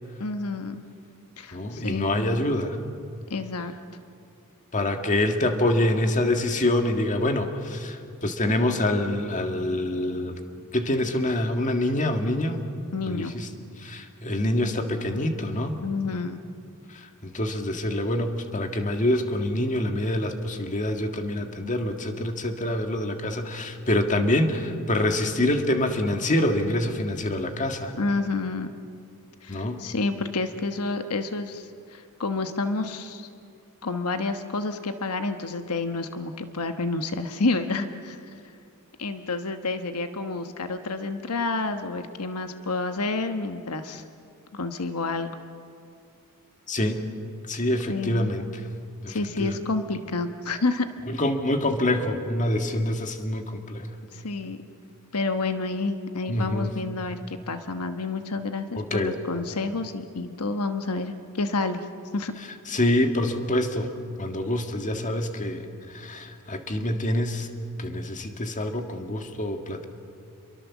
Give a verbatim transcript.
Ujú. ¿no? Y no Sí, hay ayuda exacto. para que él te apoye en esa decisión y diga, bueno, pues tenemos al, al- ¿qué tienes? ¿Una, una niña o niño? Me Niño. dijiste. El niño está pequeñito, ¿no? Ujú. Entonces decirle, bueno, pues para que me ayudes con el niño en la medida de las posibilidades, yo también atenderlo, etcétera, etcétera, verlo de la casa, pero también pues resistir el tema financiero, de ingreso financiero a la casa, Ujú. ¿no? Sí, porque es que eso, eso es, como estamos con varias cosas que pagar, entonces de ahí no es como que pueda renunciar así, ¿verdad? Entonces de ahí sería como buscar otras entradas o ver qué más puedo hacer mientras consigo algo. Sí, sí, Sí, efectivamente, sí, sí, es efectivamente. complicado. Muy, com- muy complejo, una decisión de esas es muy compleja. Sí, pero bueno, ahí, ahí Ujú. vamos viendo a ver qué pasa. Más bien, muchas gracias Ok, por los consejos y, y todo. Vamos a ver qué sale. sí, por supuesto, cuando gustes, ya sabes que aquí me tienes, que necesites algo, con gusto platico.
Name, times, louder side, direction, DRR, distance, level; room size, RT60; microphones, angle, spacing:
voice 1, 0.2-0.8 1.4-2.2 3.3-3.7 12.9-13.3 15.8-16.4 28.0-28.7 29.4-33.3 33.8-38.2 39.0-44.0 44.5-45.4 47.9-48.3 49.1-50.9 54.1-54.6 55.1-61.8 62.1-62.3, left 3 dB, 85° left, 8 dB, 1.2 m, -29 dB
voice 2, 1.5-2.8 4.7-10.4 10.7-12.6 13.1-13.5 13.8-15.8 16.9-27.9 29.5-29.8 46.7-47.0 47.5-48.6 49.0-49.6 51.1-54.0 56.3-56.7 58.8-59.1 62.7-63.9 64.2-67.5 67.8-69.8, left 1 dB, 35° left, 5 dB, 1.9 m, -26 dB
28.5 x 23.0 x 7.3 m, 2.4 s
head